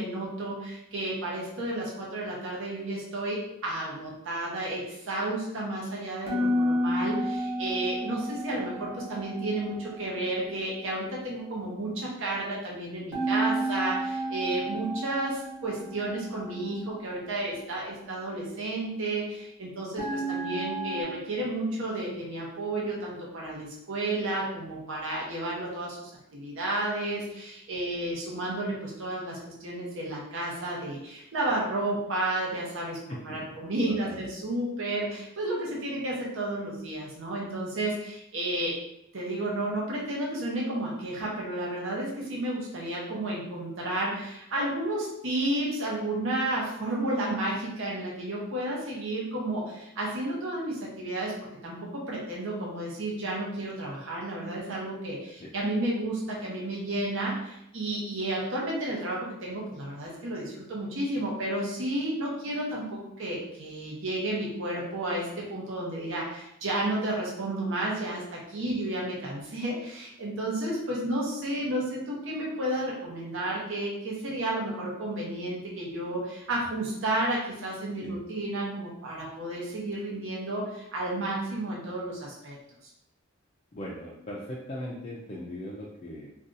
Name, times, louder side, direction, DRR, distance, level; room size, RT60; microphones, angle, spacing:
voice 1, 0.0-38.8 39.1-51.3 51.6-82.6 82.8-82.9, right 1 dB, 65° right, -4 dB, 0.8 m, -32 dB
sound 1, 6.3-10.4 13.1-17.3 20.0-21.0, right 1 dB, 10° right, 1.1 m, -31 dB
voice 2, 33.1-33.4 33.9-34.2 55.4-55.5 68.6-68.7 78.0-78.1 83.7-86.3, left 1 dB, 30° left, -4 dB, 0.4 m, -39 dB
2.6 x 2.3 x 3.8 m, 0.81 s
head